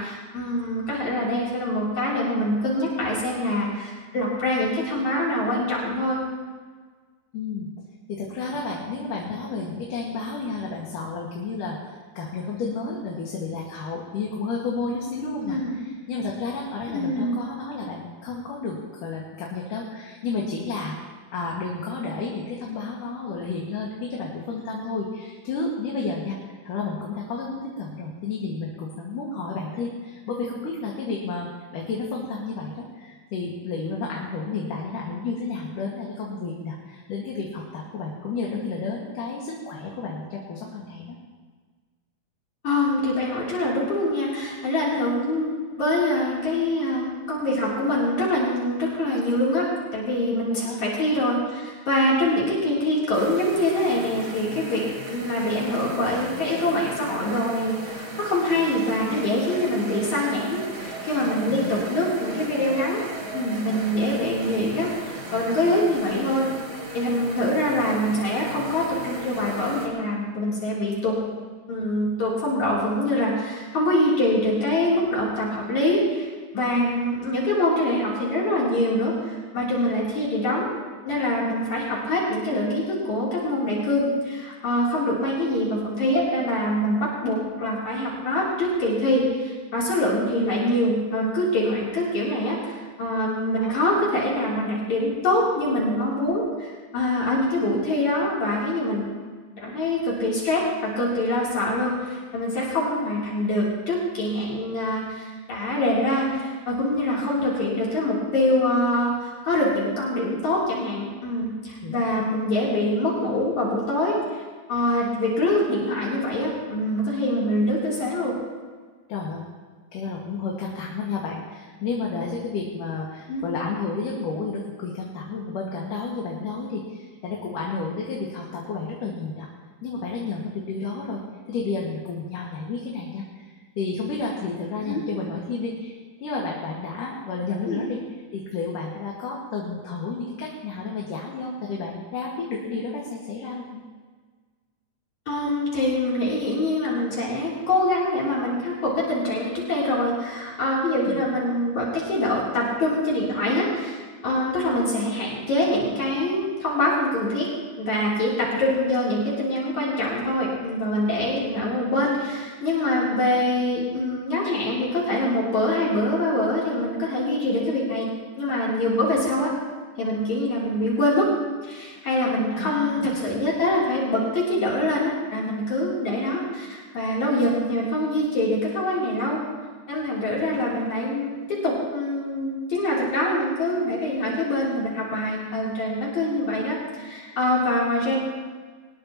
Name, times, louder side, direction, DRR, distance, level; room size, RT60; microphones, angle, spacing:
voice 1, 0.0-6.2 15.4-15.7 16.9-17.4 42.6-45.5 45.8-49.7 49.9-54.8 55.1-63.0 63.3-66.5 66.9-71.2 71.7-80.7 81.0-99.1 99.6-114.2 114.7-118.3 123.3-123.4 134.8-135.0 137.7-137.9 145.3-154.0 154.2-157.5 157.8-168.1 168.4-169.5 170.0-171.3 171.6-179.4 179.9-188.2, left 1 dB, 60° left, -6 dB, 4.7 m, -24 dB
voice 2, 7.3-7.7 8.1-21.0 21.3-41.2 50.5-50.8 61.4-61.8 93.6-93.8 111.8-112.2 119.1-119.4 119.9-129.5 129.8-131.2 131.5-135.9 136.2-138.0 138.3-143.8 151.1-151.2 172.5-173.1 180.5-180.6, left 4 dB, 80° left, -3 dB, 3.5 m, -31 dB
sound 1, 53.1-69.9, right 2 dB, 40° right, 3.8 m, -37 dB
24.0 x 19.5 x 3.0 m, 1.5 s
omnidirectional pair, 3.7 m